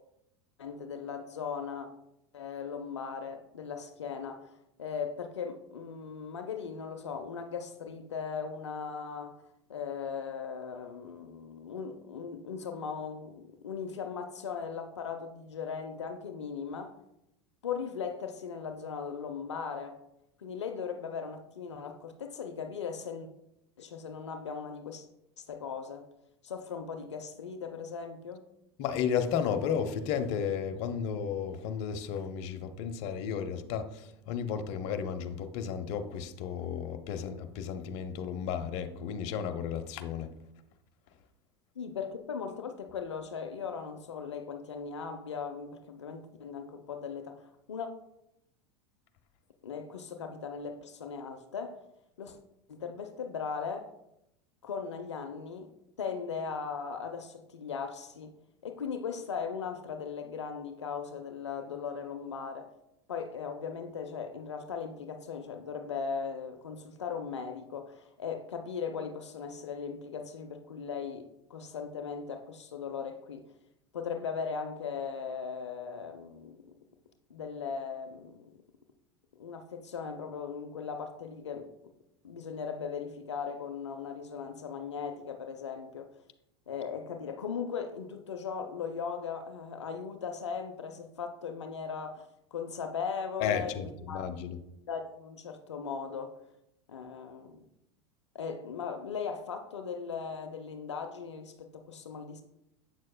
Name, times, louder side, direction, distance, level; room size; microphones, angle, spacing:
voice 1, 0.6-1.9 2.3-9.3 9.7-17.0 17.6-20.0 20.4-23.3 23.8-25.1 25.4-26.1 26.4-28.5 41.8-47.9 49.6-51.8 52.2-52.4 52.7-53.9 54.6-55.7 56.0-58.4 58.6-62.7 63.1-73.5 73.9-76.7 77.3-78.5 79.4-81.7 82.2-86.1 86.7-93.7 94.1-94.2 94.9-96.4 96.9-97.6 98.3-102.4, left 6 dB, 90° left, 0.5 m, -38 dB
voice 2, 28.8-40.3 93.4-94.6, left 7 dB, 55° left, 0.7 m, -33 dB
7.8 x 6.3 x 2.2 m
hypercardioid pair, 90°, 14 cm